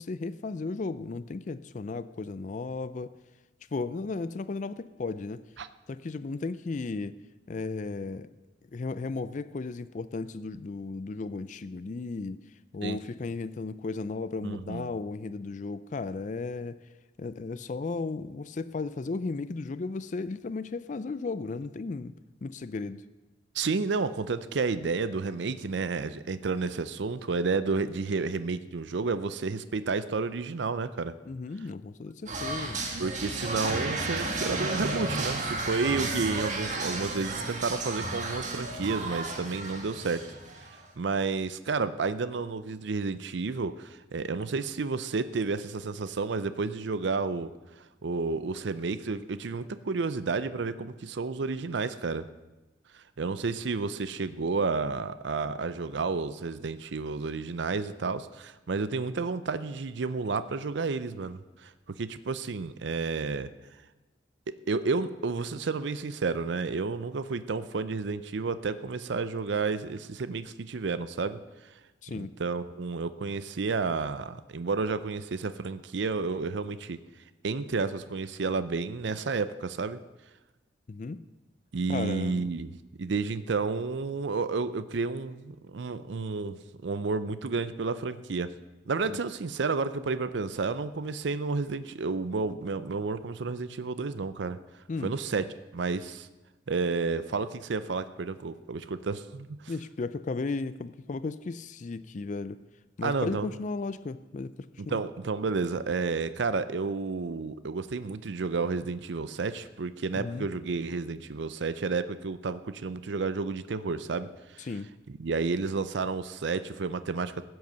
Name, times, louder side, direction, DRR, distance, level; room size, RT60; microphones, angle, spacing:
voice 1, 0.0-3.1 3.7-5.4 5.9-7.2 7.5-8.3 8.7-12.4 12.7-16.8 17.2-22.1 22.4-23.0 31.3-32.8 72.0-72.3 80.9-81.2 81.9-82.5 89.1-89.2 94.9-95.1 99.7-102.6 103.0-105.0 110.1-110.5 114.6-114.9, left 3 dB, 40° left, 15 dB, 0.4 m, -35 dB
voice 2, 14.4-14.9 23.5-31.1 33.0-47.5 47.8-52.2 52.9-61.7 62.0-63.5 64.7-71.4 72.1-77.0 77.4-80.0 81.7-88.5 88.9-94.6 95.0-95.4 95.7-96.3 96.7-99.6 103.0-103.5 104.9-114.7 115.1-117.4, right 4 dB, 70° right, 13 dB, 0.5 m, -31 dB
sound 1, 32.3-40.8, right 2 dB, 40° right, 1.8 m, -33 dB
15.5 x 7.9 x 6.8 m, 1.1 s
head